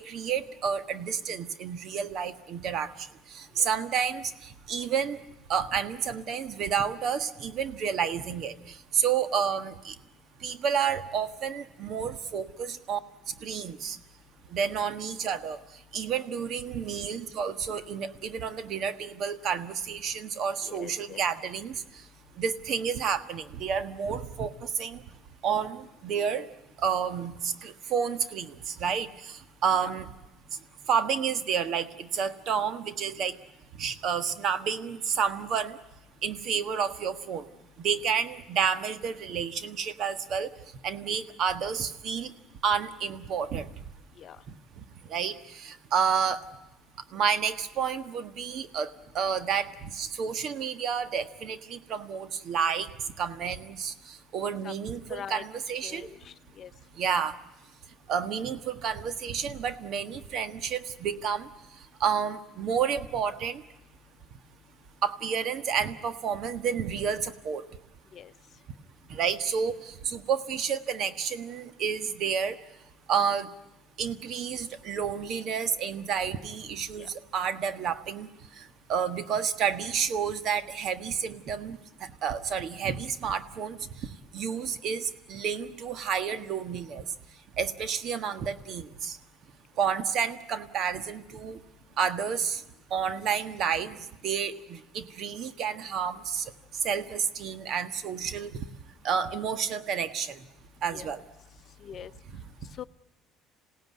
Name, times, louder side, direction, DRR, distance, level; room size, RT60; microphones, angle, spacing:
voice 1, 0.0-2.9 3.3-5.2 5.5-9.9 10.4-13.0 13.4-14.0 14.5-15.6 15.9-21.7 22.4-25.0 25.4-26.5 26.8-30.1 30.9-33.3 33.8-35.8 36.2-37.5 37.8-40.5 40.8-42.3 42.6-43.7 45.1-46.4 47.1-48.9 49.1-52.9 53.2-56.1 57.0-57.4 58.1-61.5 62.0-63.6 65.0-67.6 69.1-72.6 73.1-73.5 74.0-78.3 78.9-81.8 82.2-84.1 84.3-87.0 87.6-89.2 89.8-91.6 92.0-92.6 92.9-94.0 94.2-96.5 96.8-98.6 99.0-100.4 100.8-101.2, right 7 dB, 55° right, 11 dB, 1.4 m, -30 dB
voice 2, 20.6-21.2 29.8-29.9 44.2-44.4 54.6-54.7 55.1-55.4 55.8-56.7 68.1-68.3 77.0-77.1 100.9-101.1 101.8-102.1 102.8-102.9, left 8 dB, 45° left, 13 dB, 0.7 m, -43 dB
27.0 x 17.5 x 9.5 m, 1.1 s
cardioid pair, 120°, 0 cm